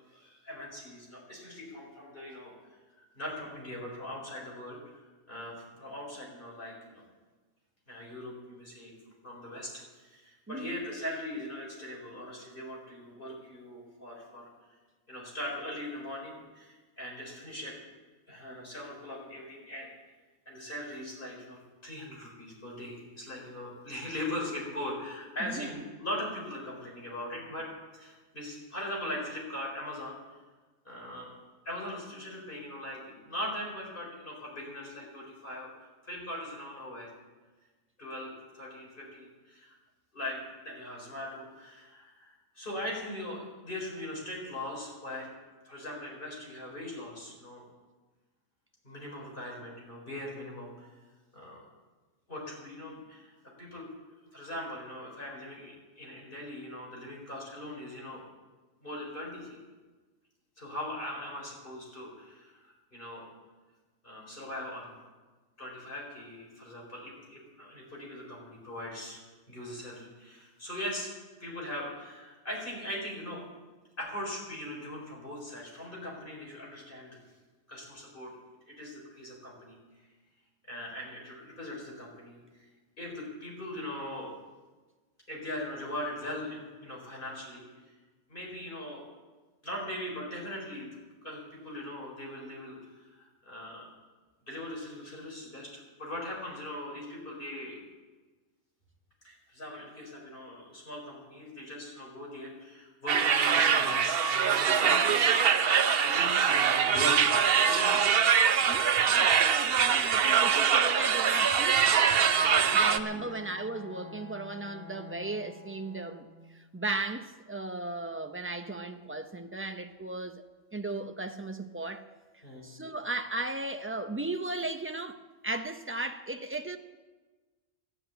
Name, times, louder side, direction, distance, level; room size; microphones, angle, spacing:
voice 1, 0.1-2.5 3.0-5.0 5.3-7.0 7.9-8.9 9.2-14.5 15.1-17.7 18.3-19.9 20.5-27.7 27.9-30.2 30.8-31.3 31.6-37.1 38.0-39.7 40.1-45.3 45.6-47.7 48.8-50.9 51.3-51.6 52.3-53.3 53.6-53.9 54.3-58.2 58.8-59.6 60.6-63.3 64.0-64.9 65.6-69.2 69.5-71.1 71.4-73.4 74.0-77.2 77.7-78.3 78.6-79.8 80.7-82.4 83.0-84.3 85.3-87.7 88.3-89.0 89.6-90.9 91.2-93.9 94.5-97.8 99.2-108.1 109.4-109.5 109.7-109.8 113.1-113.2 122.4-122.7, left 1 dB, 45° left, 4.7 m, -40 dB
voice 2, 10.5-10.8 25.4-25.7 108.7-111.8 112.7-116.3 116.7-120.4 120.7-122.0 122.3-126.8, right 2 dB, 15° right, 0.5 m, -36 dB
sound 1, 103.1-113.0, right 7 dB, 55° right, 0.9 m, -24 dB
Bowed string instrument, 112.1-116.5, left 5 dB, 5° left, 4.3 m, -49 dB
13.0 x 9.9 x 9.1 m
omnidirectional pair, 1.3 m